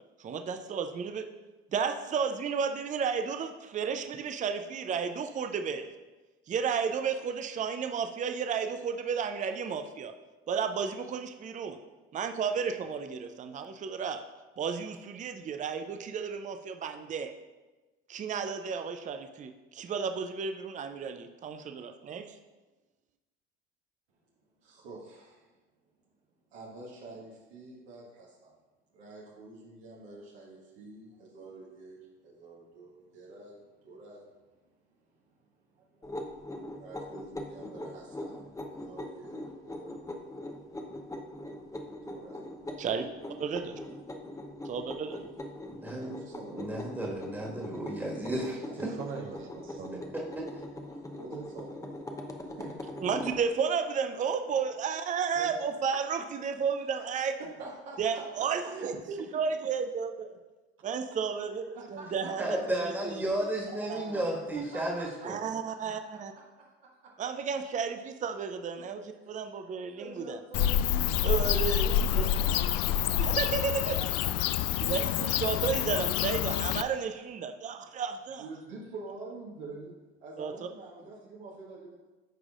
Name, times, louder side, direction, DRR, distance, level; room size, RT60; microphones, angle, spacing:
voice 1, 0.2-1.3 1.7-5.9 6.5-10.1 10.5-11.8 12.1-14.2 14.6-17.3 18.1-22.3 42.8-43.0 43.4-43.8 44.6-45.2 53.0-57.4 58.0-59.0 59.3-60.3 60.8-63.2 63.9-64.3 65.2-66.3 67.2-70.4 71.2-71.9 73.2-74.0 74.8-78.4 80.4-80.5, right 6 dB, 25° right, 7 dB, 0.6 m, -33 dB
voice 2, 24.6-25.5 26.5-28.5 28.9-34.5 35.7-40.4 42.0-42.4 46.0-47.1 48.6-49.0 50.9-52.1 52.6-52.7 57.1-58.7 61.6-62.5 64.2-66.0 66.3-67.1 68.8-68.9 69.9-73.2 74.0-74.8 78.4-80.0 80.2-82.0, right 2 dB, 75° right, -5 dB, 1.8 m, -47 dB
sound 1, 36.0-53.4, left 1 dB, 10° left, 0.9 m, -42 dB
voice 3, 45.8-46.1 46.6-48.6 49.9-50.4 62.4-65.4, right 1 dB, 5° right, -3 dB, 1.7 m, -33 dB
voice 4, 48.8-50.1 55.3-55.5 55.9-56.0 58.7-59.3 59.6-59.7, right 5 dB, 40° right, 3 dB, 1.0 m, -41 dB
Bird / Cricket, 70.5-76.8, left 11 dB, 50° left, 0.4 m, -27 dB
14.0 x 4.8 x 2.5 m, 1.2 s
hypercardioid pair, 70°, 32 cm